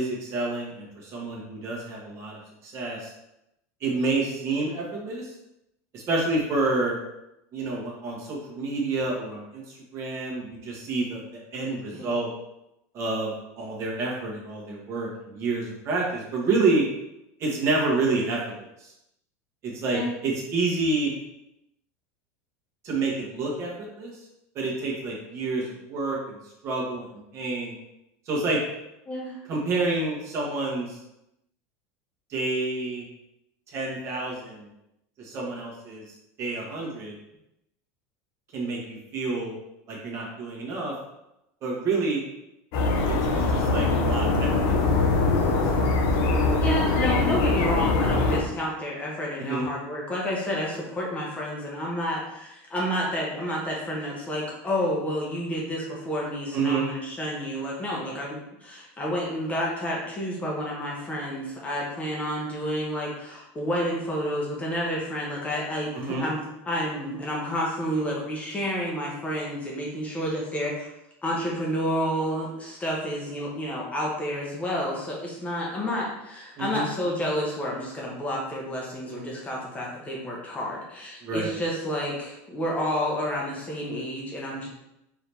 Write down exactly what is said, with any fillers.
is excelling and for someone who does have a lot of success, it may seem effortless, especially for, you know, on on social media or on Instagram, you just see the the end result of all their effort and all their work and years of practice, but really, it's never really effortless. It's like it's easy to make it look effortless, but it takes like years of work and struggle and pain. So it's like comparing someone's day ten thousand to someone else's day one hundred can make you feel like you're not doing enough, but really it's just like a lot of effort. Yeah, no, don't get me wrong. I don't discount their effort and their Mhm. hard work. Like I said, I support my friends, and I'm not, I'm not that, I'm not that friend that's like, oh, well, you did this before me, so now I'm Mhm. gonna shun you. Like, no, like I'm, I went and got tattoos by one of my friends. I plan on doing like wedding photos with another friend. Like I, I, Mhm. I'm, I'm, and I'm constantly like resharing my friends and making sure that their entrepreneurial stuff is you you know out there as well. So it's not, I'm not I'm not Mhm. so jealous where I'm just gonna block their blessings or discount the fact that they worked hard. It's Right. just like we're all around the same age, and I'm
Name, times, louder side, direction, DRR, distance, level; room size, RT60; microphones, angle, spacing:
voice 1, 0.0-3.1 3.8-5.3 5.9-7.0 7.5-11.2 11.5-12.3 12.9-16.8 17.4-18.4 18.8-18.9 19.6-21.1 22.8-24.1 24.5-26.4 26.6-27.0 27.3-27.7 28.3-28.6 29.5-31.0 32.3-33.0 33.7-34.7 35.2-36.0 36.4-37.1 38.5-39.5 39.9-40.9 41.6-42.2 43.1-45.5 49.4-49.7 56.5-56.8 65.9-66.2 76.6-76.9 81.2-81.5, right 3 dB, 40° right, -3 dB, 1.3 m, -28 dB
voice 2, 29.1-29.4 46.6-66.4 66.7-70.9 71.2-84.7, equal, 15° left, -3 dB, 0.9 m, -30 dB
sound 1, 42.7-48.4, left 3 dB, 60° left, 0.8 m, -22 dB
4.7 x 2.9 x 3.4 m, 0.87 s
supercardioid pair, 135°, 8 cm